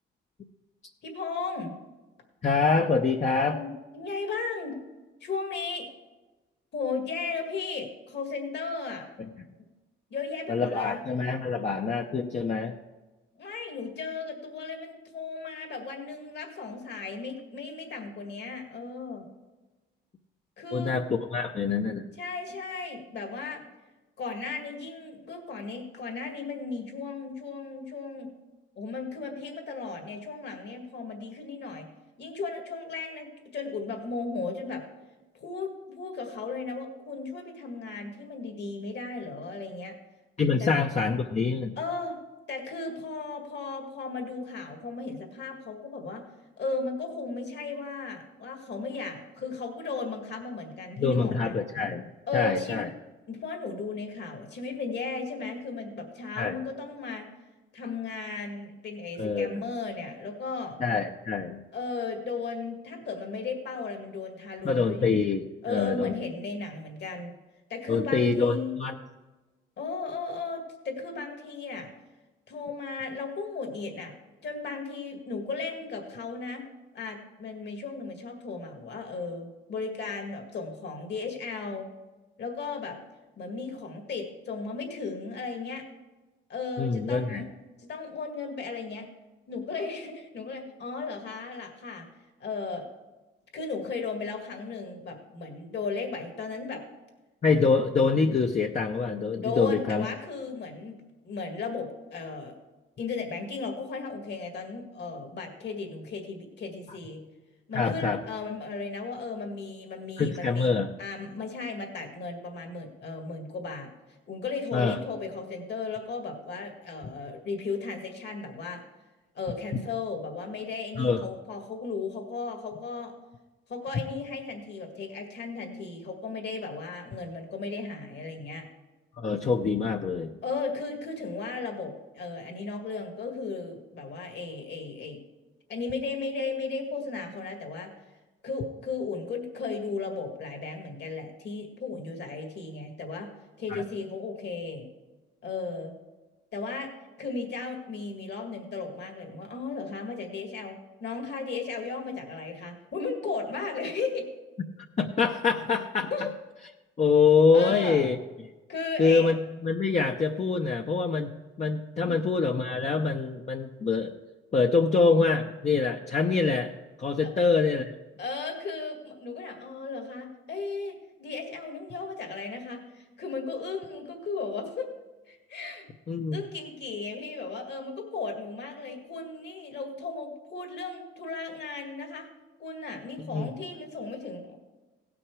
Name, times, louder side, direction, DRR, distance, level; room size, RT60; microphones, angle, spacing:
voice 1, 1.0-1.8 3.4-4.8 5.2-5.9 6.7-9.1 10.1-11.0 13.4-19.2 20.6-21.0 22.2-23.6 24.2-28.3 28.8-31.9 32.2-34.8 35.3-40.0 40.6-40.7 41.8-42.2 42.5-46.2 46.6-51.5 52.3-52.8 53.3-57.3 57.7-60.8 61.7-65.1 65.6-67.3 67.7-68.8 69.8-71.9 72.5-74.1 74.4-76.6 76.9-81.9 82.4-83.0 83.4-85.9 86.5-87.5 87.8-89.1 89.5-92.1 92.4-92.9 93.5-96.8 99.4-101.0 101.2-102.5 103.0-107.2 107.7-110.7 111.0-113.9 114.3-118.8 119.4-123.1 123.7-128.7 130.4-135.2 135.7-137.9 138.4-143.3 143.6-144.9 145.4-145.9 146.5-146.9 147.2-154.3 156.1-156.3 157.5-158.0 158.7-159.3 162.0-162.1 167.2-167.3 168.2-174.9 175.3-175.9 176.3-182.3 182.6-184.6, left 4 dB, 60° left, 3 dB, 2.0 m, -35 dB
voice 2, 2.4-3.6 9.4-9.5 10.5-12.8 20.7-22.1 40.4-41.8 51.0-52.9 56.3-56.6 59.2-59.6 60.8-61.6 64.6-66.1 67.9-69.0 86.8-87.4 97.4-100.1 106.9-107.0 107.7-108.2 110.2-110.9 114.7-115.0 121.0-121.3 129.1-130.4 143.7-143.8 155.0-156.1 157.0-158.2 159.0-164.1 164.5-166.7 167.0-167.9 176.1-176.4 183.2-183.5, left 4 dB, 35° left, 3 dB, 0.7 m, -25 dB
16.5 x 6.1 x 4.8 m, 1.2 s
cardioid pair, 90°, 20 cm